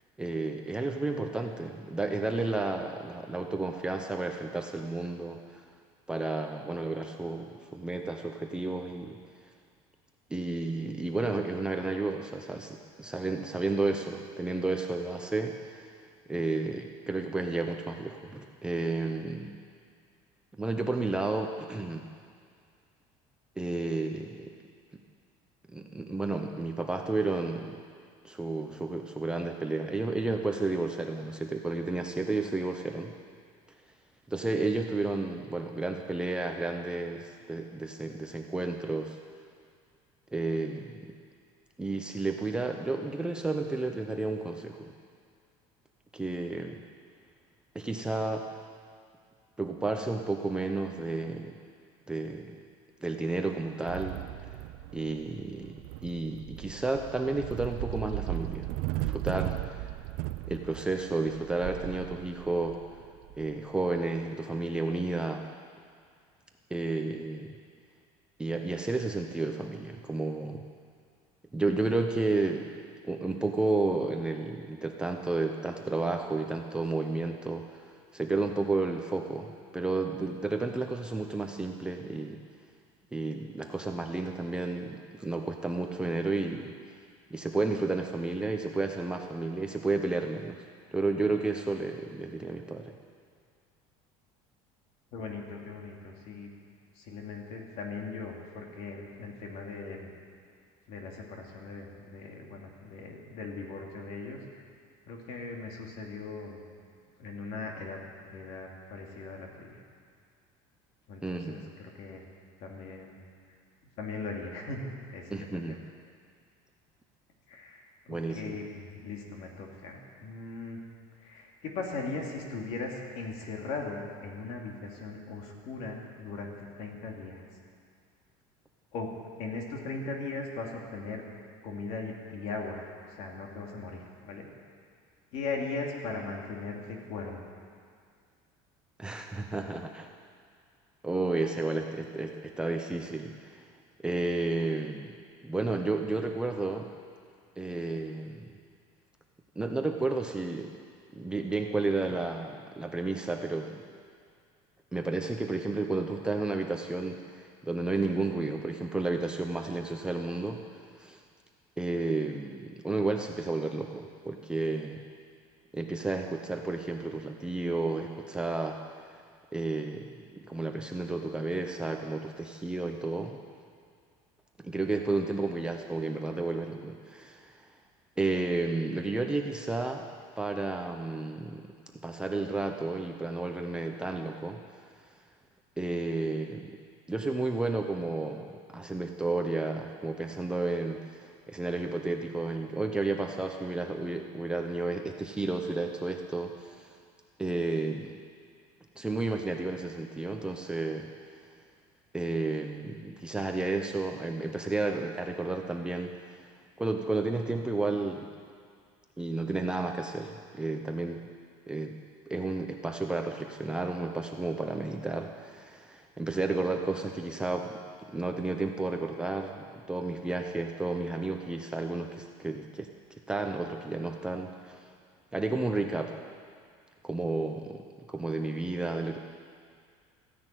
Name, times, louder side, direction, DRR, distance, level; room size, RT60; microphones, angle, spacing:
voice 1, 0.2-5.6 6.1-9.2 10.3-15.9 16.3-19.5 20.6-22.1 23.6-24.5 25.7-27.8 28.2-33.1 34.3-39.2 40.3-41.1 41.8-44.9 46.1-46.8 47.7-48.5 49.6-51.6 52.1-52.6 53.0-54.2 54.9-55.7 56.0-58.7 59.0-59.9 60.5-62.8 63.4-65.4 66.7-67.5 68.4-70.6 71.5-72.7 73.0-82.4 83.1-86.7 87.3-90.6 90.9-92.9 111.2-111.6 115.3-115.8 118.1-118.6 139.0-140.1 141.0-143.7 144.0-146.9 147.6-148.6 149.6-150.7 151.1-153.8 154.9-160.6 161.0-161.2 161.8-165.0 165.7-168.8 169.1-169.2 169.5-173.4 174.6-177.6 178.2-180.1 180.4-181.7 182.0-184.6 185.8-186.8 187.1-196.9 197.4-198.1 199.0-201.1 202.1-206.5 206.8-208.3 209.2-211.2 211.7-211.9 212.3-217.8 218.1-222.9 223.3-224.9 225.3-226.2 227.0-227.8 228.1-229.2, right 3 dB, 5° right, 3 dB, 0.6 m, -32 dB
sound 1, 53.9-64.1, right 17 dB, 60° right, 0.4 m, -37 dB
voice 2, 95.1-96.5 96.9-100.1 100.9-104.4 105.1-106.6 107.2-109.8 111.1-112.2 112.6-113.2 114.0-115.8 117.5-120.8 121.2-127.4 128.9-129.1 129.4-131.2 131.6-134.5 135.3-137.4, left 3 dB, 50° left, 1 dB, 2.6 m, -39 dB
14.5 x 10.5 x 9.1 m, 2.1 s
cardioid pair, 170°, 13 cm